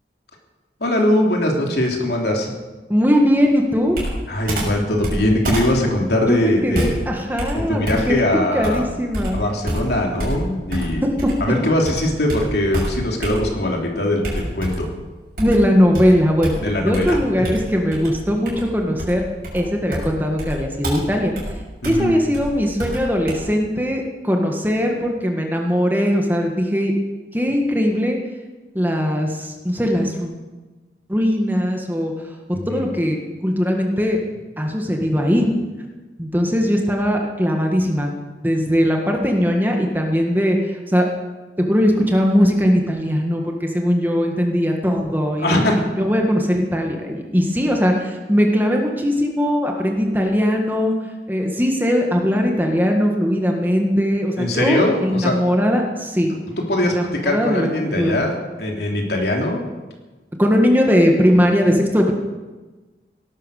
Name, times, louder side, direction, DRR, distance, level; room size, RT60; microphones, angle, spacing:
voice 1, 0.8-2.5 4.3-6.9 7.5-8.8 9.3-11.0 11.4-14.9 16.6-17.5 21.8-22.2 32.7-32.9 45.4-45.8 54.4-55.4 56.7-59.7, left 1 dB, 65° left, 0 dB, 3.2 m, -21 dB
voice 2, 2.9-4.0 6.3-8.2 8.5-9.4 11.2-11.3 15.4-19.2 19.5-21.3 21.8-26.9 27.3-28.2 28.7-30.3 31.1-32.1 32.7-33.2 33.4-34.2 34.6-35.5 36.2-38.1 38.4-41.1 41.6-45.7 46.0-50.9 51.3-56.3 56.8-58.2 60.4-62.1, equal, 10° right, 1 dB, 1.8 m, -19 dB
Computer keyboard, 3.9-11.5 11.8-13.7 14.2-15.0 15.4-23.4, right 1 dB, 50° right, 6.7 m, -28 dB
17.5 x 12.0 x 6.6 m, 1.2 s
head